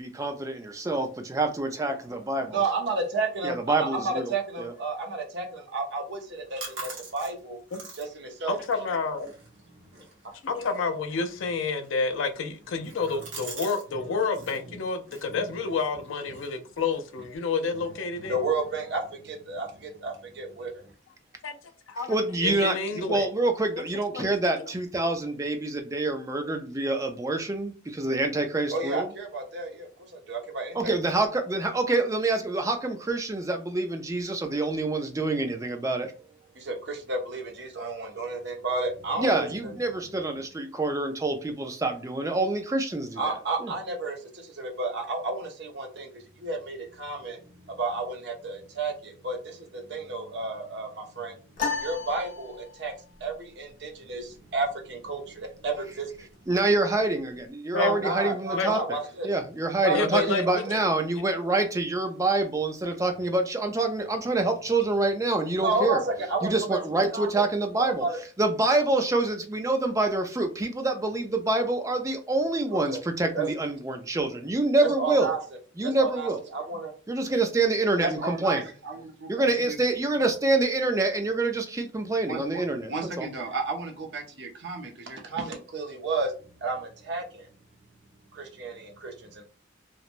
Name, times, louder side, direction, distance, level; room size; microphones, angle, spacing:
voice 1, 0.0-2.6 3.4-4.3 4.6-4.7 22.1-22.8 23.1-29.1 30.7-36.1 39.2-43.7 56.5-58.8 59.2-66.0 66.4-68.1 68.4-75.3 75.8-76.4 77.1-78.7 79.3-83.3, right 2 dB, 15° right, 0.3 m, -26 dB
voice 2, 2.5-7.6 8.0-8.6 18.2-20.8 28.7-31.1 36.6-39.3 43.2-51.4 51.7-52.9 53.2-56.3 57.7-59.3 59.8-60.3 60.7-60.8 65.6-66.8 67.1-67.4 67.8-68.2 72.7-73.0 73.3-73.5 74.8-75.4 75.8-76.9 78.0-79.3 79.7-79.8 82.3-82.6 82.9-86.3 86.6-87.5 88.3-89.4, right 3 dB, 60° right, 0.6 m, -32 dB
sound 1, 6.1-13.9 14.1-14.6 15.0-17.4, right 3 dB, 75° right, 1.0 m, -45 dB
voice 3, 8.5-9.3 10.4-18.4 21.4-21.5 21.9-22.2 22.4-23.3 24.1-24.3 57.7-58.0 58.5-58.8 59.9-60.6, left 4 dB, 85° left, 0.4 m, -29 dB
sound 2, 51.6-53.1, left 5 dB, 40° left, 0.6 m, -33 dB
2.9 x 2.1 x 2.5 m
head